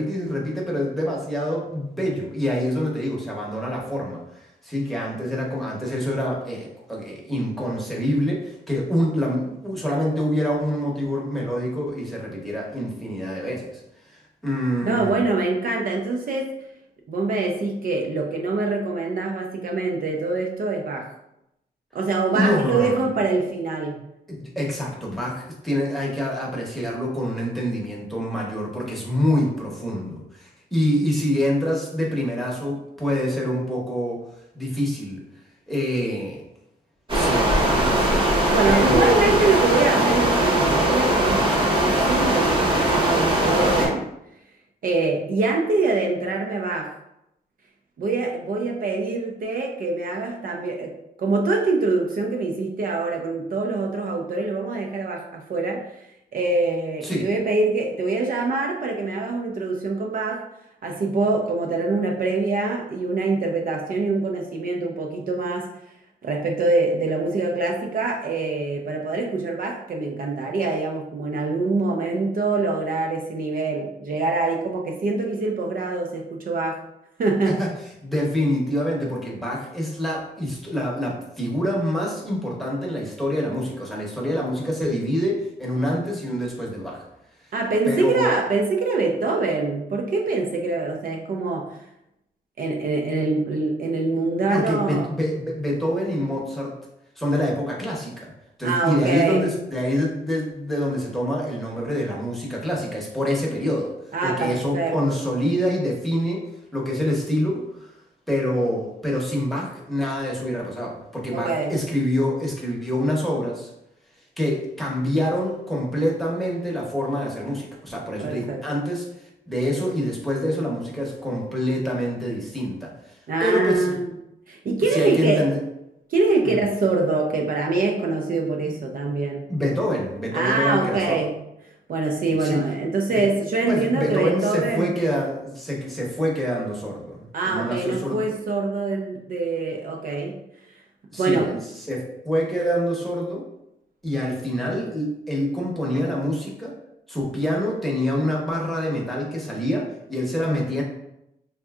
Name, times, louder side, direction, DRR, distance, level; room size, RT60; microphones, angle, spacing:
voice 1, 0.0-4.2 4.6-15.2 22.3-23.2 24.3-34.2 34.5-35.2 35.7-36.4 37.1-38.1 38.7-39.4 57.0-57.3 77.4-77.7 78.0-87.0 87.8-88.3 94.5-96.8 97.2-98.3 98.6-103.9 104.2-107.9 108.3-113.7 114.4-123.9 124.9-125.6 126.4-126.6 128.7-128.8 129.5-131.2 132.4-132.7 133.1-133.3 133.7-138.3 141.1-143.4 144.0-146.7 147.1-150.8, equal, ahead, -3 dB, 0.8 m, -26 dB
voice 2, 14.8-16.5 17.1-21.1 21.9-24.0 38.5-44.0 44.8-46.9 48.0-55.9 56.3-60.5 60.8-65.7 66.2-76.8 77.2-77.6 87.5-91.8 92.6-95.1 98.6-99.5 104.1-105.2 111.3-111.8 118.2-118.6 123.3-124.1 124.5-125.5 126.1-129.5 130.3-131.4 131.9-134.9 137.3-140.4 141.2-141.5, right 3 dB, 55° right, 1 dB, 0.4 m, -24 dB
sound 1, 37.1-43.9, right 1 dB, 30° right, 0.8 m, -20 dB
3.5 x 2.6 x 2.3 m, 0.82 s
wide cardioid pair, 120°, 17 cm